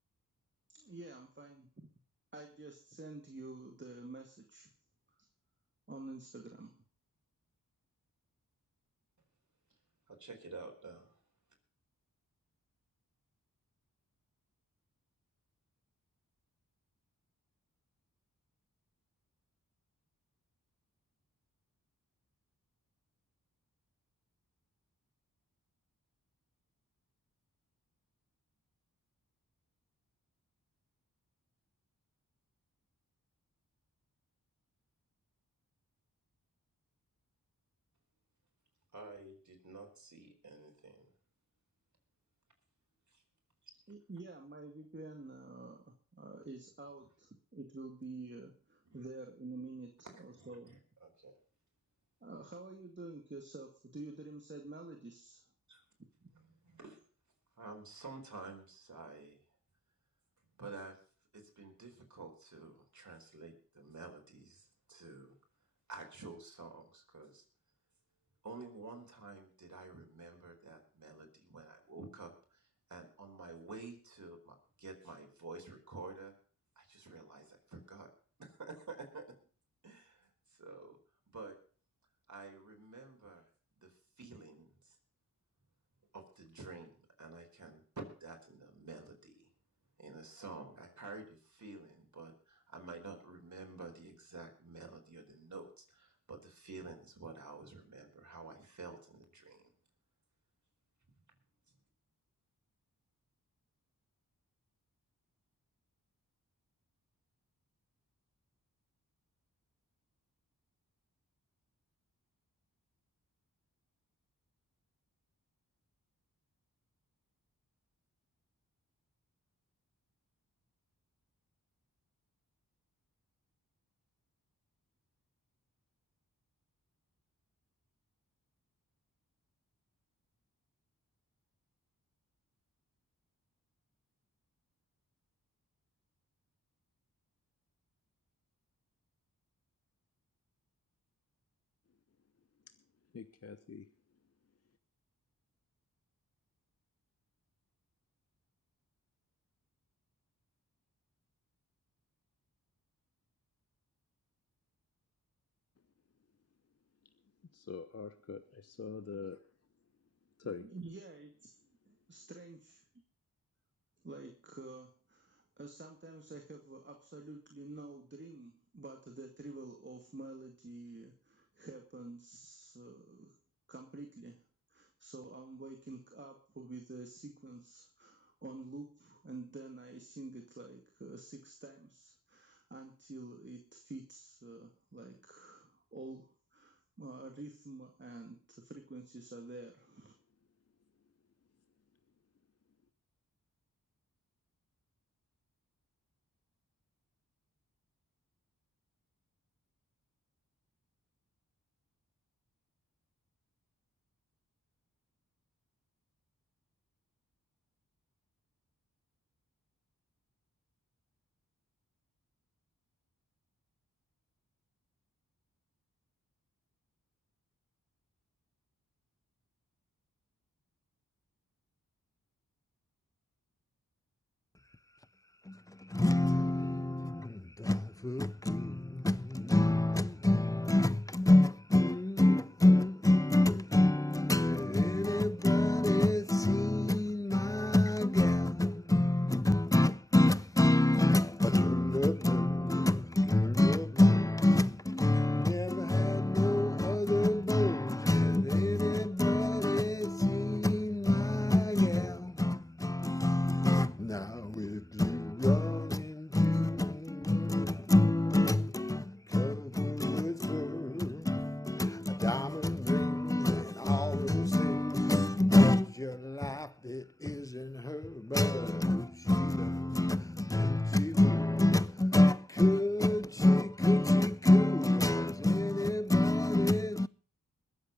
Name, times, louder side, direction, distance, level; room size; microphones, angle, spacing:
voice 1, 0.7-1.9 2.3-4.7 5.2-5.3 5.9-6.8 43.9-50.7 52.2-55.4 56.2-56.3 160.4-161.5 161.9-162.8 164.0-173.3 173.7-174.4 174.7-190.2, right 2 dB, 30° right, 2.1 m, -49 dB
voice 2, 10.1-11.2 38.9-41.1 43.1-43.2 48.9-49.0 50.0-51.4 52.4-52.5 55.7-55.8 56.3-57.0 57.6-59.4 60.6-61.0 61.3-65.4 65.9-67.4 68.4-76.3 76.8-78.1 78.4-79.3 79.8-81.0 81.3-81.6 82.3-83.4 83.8-85.0 86.1-86.9 87.2-89.5 90.0-99.6, right 3 dB, 50° right, 4.5 m, -50 dB
voice 3, 143.1-143.9 157.5-159.4 160.4-160.7, left 5 dB, 40° left, 0.9 m, -44 dB
voice 4, 225.5-277.1, left 1 dB, 10° left, 0.5 m, -27 dB
21.0 x 7.9 x 5.2 m
cardioid pair, 40°, 36 cm